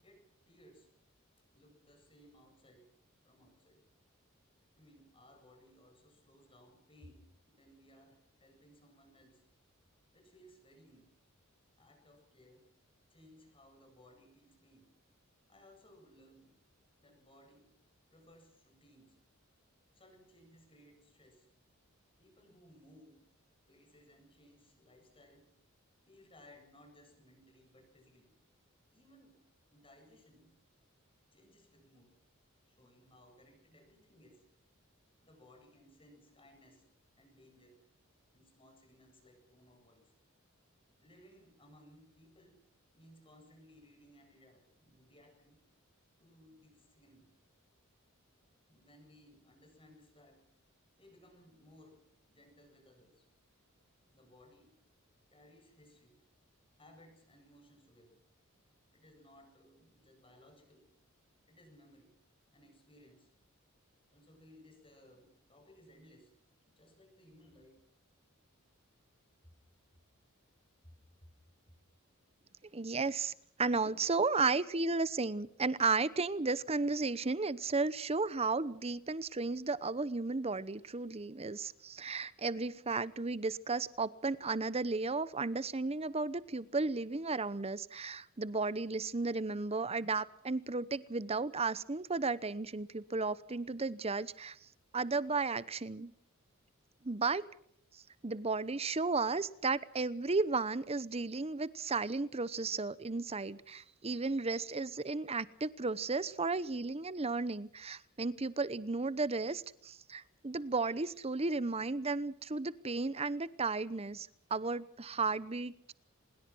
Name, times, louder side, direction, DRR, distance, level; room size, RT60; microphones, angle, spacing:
voice 1, 0.0-0.9 1.5-2.9 3.2-3.8 4.7-9.5 10.1-11.1 11.8-12.7 13.1-14.9 15.5-16.6 17.0-17.7 18.1-19.2 19.9-21.5 22.2-23.2 23.7-25.5 26.1-28.3 28.9-29.4 29.7-30.6 31.3-32.1 32.7-34.4 35.2-36.9 37.2-37.8 38.3-40.1 41.0-42.6 42.9-45.6 46.2-47.3 48.7-50.5 51.0-52.0 52.3-53.3 54.1-54.8 55.3-56.2 56.8-58.2 58.9-60.9 61.5-62.1 62.5-63.3 64.1-66.3 66.7-67.8 70.8-70.9 71.7-71.8, equal, 25° left, 4 dB, 7.8 m, -61 dB
voice 2, 72.7-73.3 73.6-94.6 94.9-96.1 97.0-97.5 97.9-115.9, right 3 dB, 30° right, 17 dB, 0.9 m, -34 dB
25.5 x 21.5 x 6.3 m, 0.67 s
head